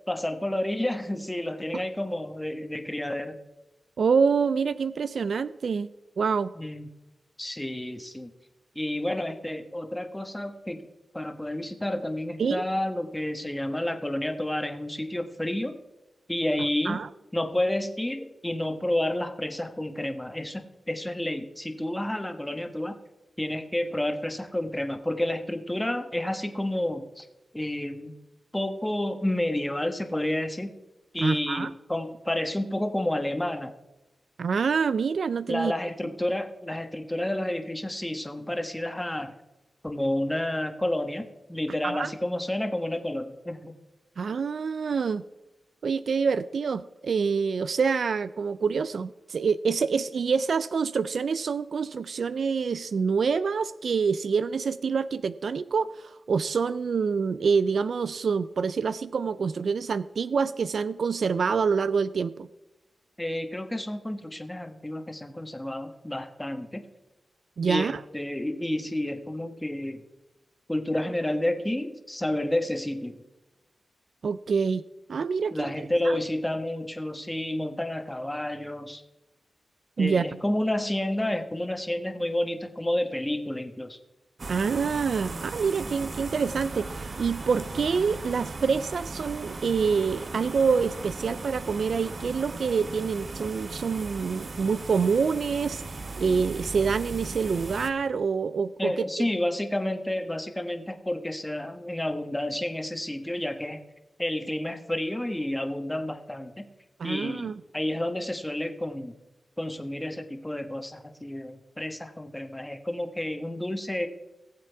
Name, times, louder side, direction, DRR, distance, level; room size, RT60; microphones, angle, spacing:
voice 1, 0.1-3.4 6.5-6.9 7.4-8.3 8.7-10.9 11.1-15.7 16.3-17.0 17.3-22.9 23.4-27.3 27.5-28.1 28.5-30.7 31.1-33.7 35.5-39.3 39.8-43.7 63.2-66.8 67.7-70.0 70.7-73.2 75.5-79.0 80.0-84.0 98.8-103.8 104.2-106.7 107.0-109.1 109.6-114.1, left 1 dB, 10° left, 7 dB, 1.3 m, -30 dB
voice 2, 4.0-5.9 6.2-6.5 12.4-12.6 16.9-17.1 31.2-31.7 34.4-35.7 41.8-42.1 44.2-45.2 45.8-62.5 67.6-68.0 74.2-74.8 75.1-75.7 76.0-76.2 80.0-80.2 84.5-95.8 96.2-98.9 107.0-107.6, right 5 dB, 75° right, 15 dB, 0.3 m, -26 dB
sound 1, 84.4-97.9, right 3 dB, 50° right, 1.0 m, -37 dB
18.5 x 7.6 x 4.6 m, 1.0 s
cardioid pair, 70°, 0 cm